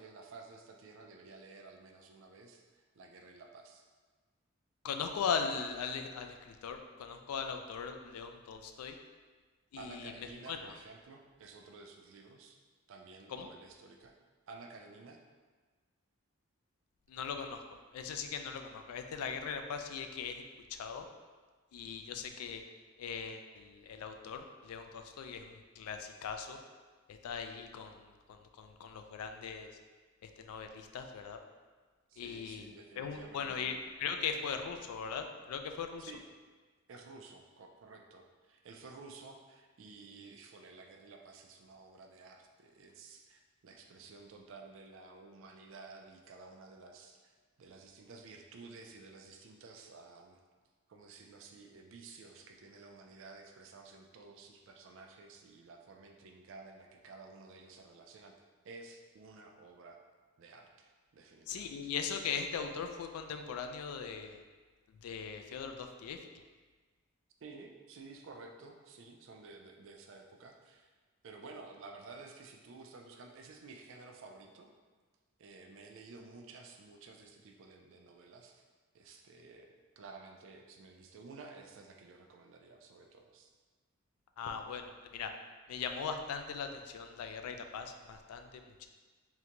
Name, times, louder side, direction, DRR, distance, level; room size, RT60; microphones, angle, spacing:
voice 1, 0.0-3.8 9.8-12.6 12.9-14.1 14.5-15.2 32.1-33.7 36.1-36.3 36.9-50.4 50.9-58.3 58.6-60.0 60.4-61.9 67.4-70.9 71.2-74.7 75.4-78.6 78.9-83.5, right 3 dB, 60° right, 3 dB, 0.3 m, -53 dB
voice 2, 4.8-9.0 9.7-10.1 10.5-10.7 13.3-13.5 17.1-17.6 17.9-20.4 20.7-21.1 21.7-22.6 23.0-26.6 27.1-29.7 30.2-31.4 32.2-36.1 61.5-64.4 64.9-66.2 84.4-85.3 85.7-88.9, left 6 dB, 85° left, 7 dB, 0.3 m, -39 dB
3.8 x 2.2 x 2.9 m, 1.4 s
head